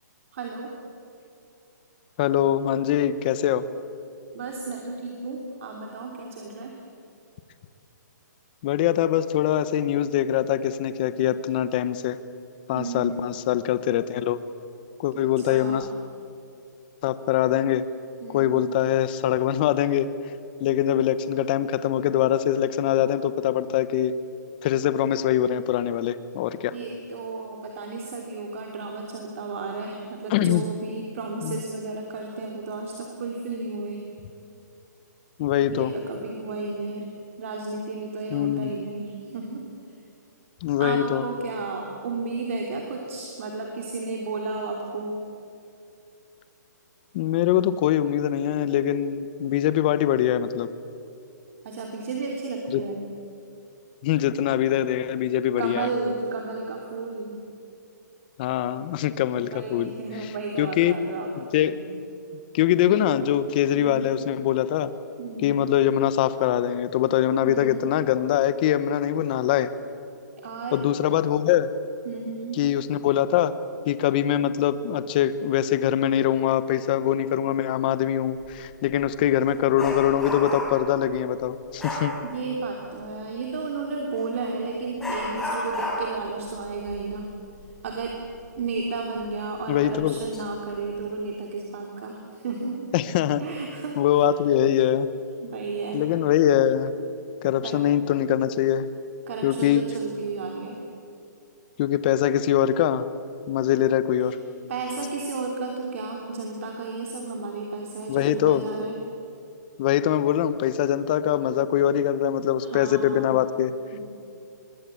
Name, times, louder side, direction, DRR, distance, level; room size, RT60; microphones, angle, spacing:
voice 1, 0.3-0.8 4.3-6.7 12.7-13.2 15.1-16.0 18.2-18.6 26.7-34.0 35.7-37.1 37.4-39.7 40.8-45.2 51.6-53.0 55.6-57.4 59.3-61.3 61.7-61.9 63.7-64.1 65.2-65.6 67.4-67.9 70.4-70.8 72.0-72.6 82.2-87.3 87.8-88.2 88.6-92.9 93.4-94.0 95.4-96.1 97.6-97.8 99.3-100.8 104.7-109.0 112.6-113.3 113.9-114.0, right 3 dB, 45° right, 1 dB, 3.2 m, -33 dB
voice 2, 2.2-3.6 8.6-12.2 12.7-14.4 15.0-15.9 17.0-17.8 18.3-20.1 20.6-24.1 24.6-26.7 30.3-30.6 31.4-31.6 35.4-35.9 38.3-38.7 40.6-41.2 47.1-50.7 52.7-52.8 54.0-55.9 58.4-59.9 60.6-61.0 61.4-61.7 62.5-64.9 65.4-69.7 70.7-71.7 72.6-73.5 73.9-82.1 89.7-90.1 92.9-93.4 94.0-95.1 95.9-96.9 97.4-98.9 99.4-99.8 101.8-103.0 103.5-104.4 108.1-108.6 109.8-113.7, left 11 dB, 30° left, 14 dB, 1.0 m, -23 dB
Dog, 78.4-78.6 79.0-80.9 81.8-82.1 84.1-84.3 85.0-88.3 88.6-88.7 89.2-89.3 90.0-90.4 90.7-91.0, left 1 dB, 5° left, 4.9 m, -32 dB
24.5 x 22.0 x 8.5 m, 2.7 s
hypercardioid pair, 165°, 10 cm